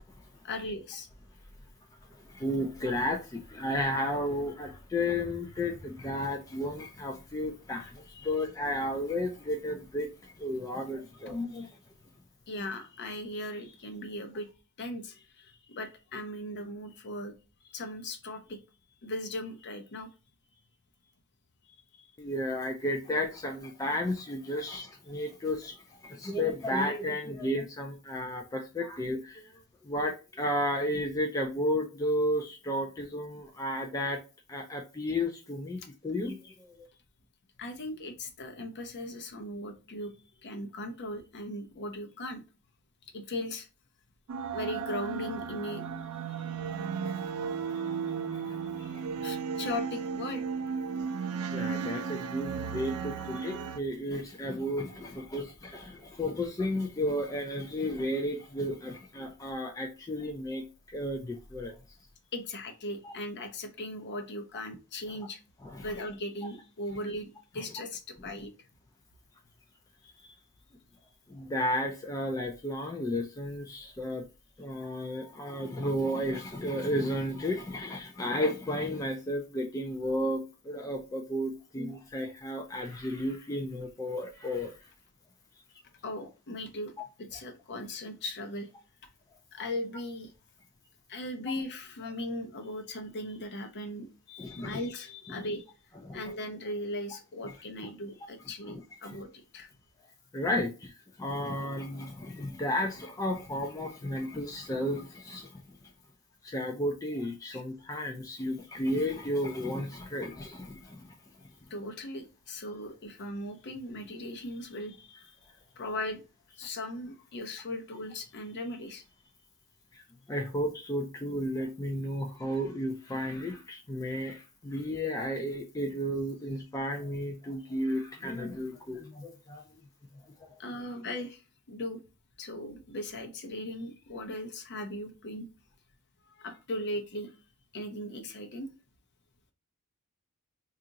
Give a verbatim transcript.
Arliss. Mm, classic. I have attempted that one a few times, but I always get a bit lost though. Yeah, I hear it can be a bit tense, but I'm in the mood for some stoic wisdom right now. Yeah, I get that. Sometimes you just need to s- step back and gain some uh, perspective. What uh, is it about the stoicism uh, that uh, appeals to me to you? I think it's the emphasis on what you can control and what you can't. It feels very grounding in a chaotic world. Yeah, that's a good way to put it. I- It's about focus, focusing your energy where it will uh, uh, uh, actually make a difference. Exactly, and accepting what you can't change without getting overly distressed by it. That's a lifelong lesson, uh, uh, uh, though, is, uh, isn't it? I find myself getting worked up about things I have absolutely no power over. Oh, me too. It's a constant struggle. I'll be I'll be filming about something that happened miles away and then realize what can I do actually about it. Right. Um, that's a form of mental self sabotage. Sometimes you create your own stress. Totally. So if I'm hoping meditations will provide some useful tools and remedies. I hope so too. Let me know how you find it. Maybe I, it will inspire me to give it another go. Uh well do. So besides reading, what else have you been up to lately? Anything exciting?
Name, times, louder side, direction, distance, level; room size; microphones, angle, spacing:
voice 1, 0.4-1.1 8.1-8.3 11.3-11.6 12.5-14.5 14.8-17.3 17.6-18.6 19.0-20.1 21.9-22.1 24.6-24.7 37.6-40.1 40.4-42.4 43.1-43.7 44.5-46.5 47.7-47.8 48.3-48.5 48.8-50.5 53.4-53.5 62.3-65.4 65.8-68.5 70.0-70.4 86.0-86.9 87.2-88.7 89.5-90.3 91.1-95.7 96.1-99.7 107.5-107.6 111.7-116.2 116.6-119.0 128.9-129.0 130.6-132.0 132.4-135.5 136.3-137.3 137.7-138.7, left 1 dB, 50° left, 0.6 m, -38 dB
voice 2, 2.2-11.7 22.2-25.7 26.0-34.2 34.5-36.9 47.0-47.2 48.3-48.6 48.9-49.0 51.5-61.7 63.0-63.1 65.6-66.0 71.3-74.3 74.6-84.8 94.4-94.8 95.3-95.4 96.0-96.3 98.7-98.8 100.3-100.9 101.2-105.6 106.4-111.1 119.9-120.0 120.3-129.6 130.4-130.6, left 1 dB, 15° left, 0.3 m, -33 dB
sound 1, 44.3-53.8, right 6 dB, 70° right, 0.4 m, -35 dB
2.7 x 2.4 x 3.9 m
head